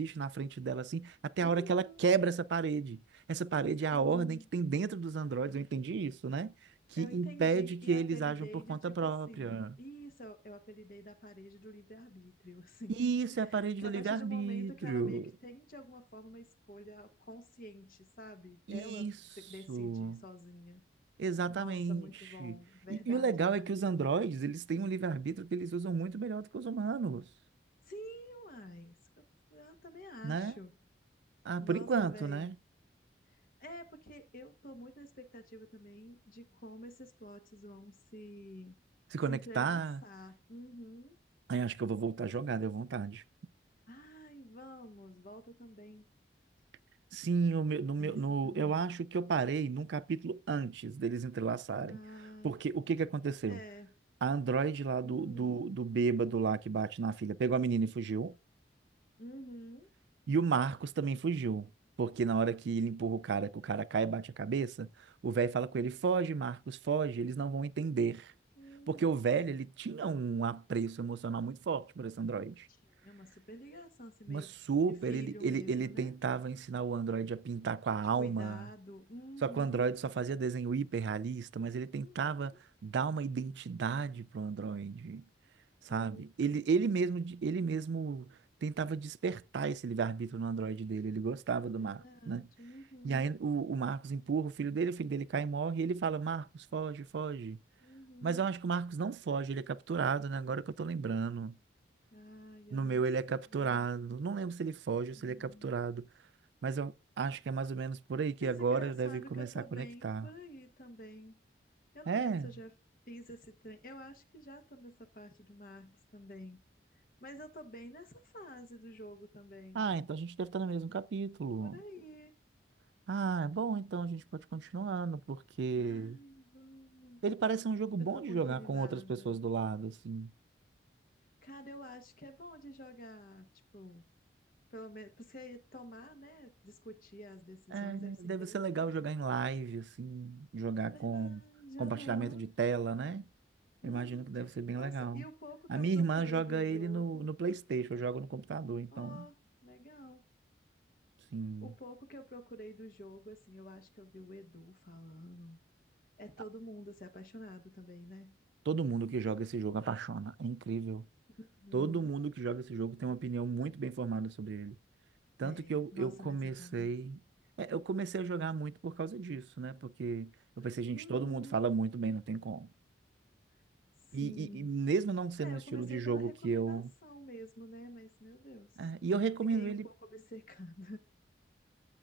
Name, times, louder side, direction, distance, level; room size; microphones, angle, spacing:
voice 1, 0.0-3.0 3.3-6.5 6.9-9.7 13.0-15.2 18.7-19.1 19.7-20.2 21.2-22.1 22.4-22.6 22.9-27.3 30.2-30.6 31.5-32.6 39.1-40.0 41.5-43.2 47.1-52.0 52.4-53.6 54.2-58.3 60.3-61.7 62.0-64.9 65.2-68.3 68.9-72.7 74.3-78.7 79.4-82.5 82.8-85.2 85.8-88.3 88.6-92.5 93.0-97.6 98.2-101.6 102.7-106.1 106.6-110.3 112.1-112.5 119.7-121.8 123.1-126.2 127.2-130.3 137.7-141.4 141.8-143.3 143.8-145.2 145.7-149.3 151.3-151.7 158.7-161.1 161.7-164.7 165.4-167.2 167.6-170.3 170.6-172.7 174.1-176.9 178.8-179.9, right 5 dB, 75° right, 0.3 m, -33 dB
voice 2, 1.4-2.0 3.9-4.5 7.0-20.8 21.6-23.9 27.8-29.2 29.5-30.8 31.6-32.5 33.3-38.8 39.3-41.2 43.9-46.1 48.0-48.9 51.7-52.5 53.5-53.9 55.0-55.5 59.2-59.9 68.6-69.1 73.0-74.6 74.9-76.1 78.2-79.9 81.9-82.6 85.9-86.6 91.6-93.3 97.8-98.5 102.1-103.0 105.2-105.7 108.4-111.4 111.9-112.7 113.1-116.6 117.2-119.9 121.6-122.3 125.8-127.2 128.0-129.4 131.4-134.0 134.7-139.0 140.7-142.4 143.8-147.3 148.9-150.2 151.6-155.6 156.2-158.4 161.4-162.1 165.4-167.0 170.9-171.6 174.1-174.8 175.4-178.7 179.4-181.0, equal, 50° left, 1.1 m, -50 dB
14.0 x 7.6 x 2.5 m
head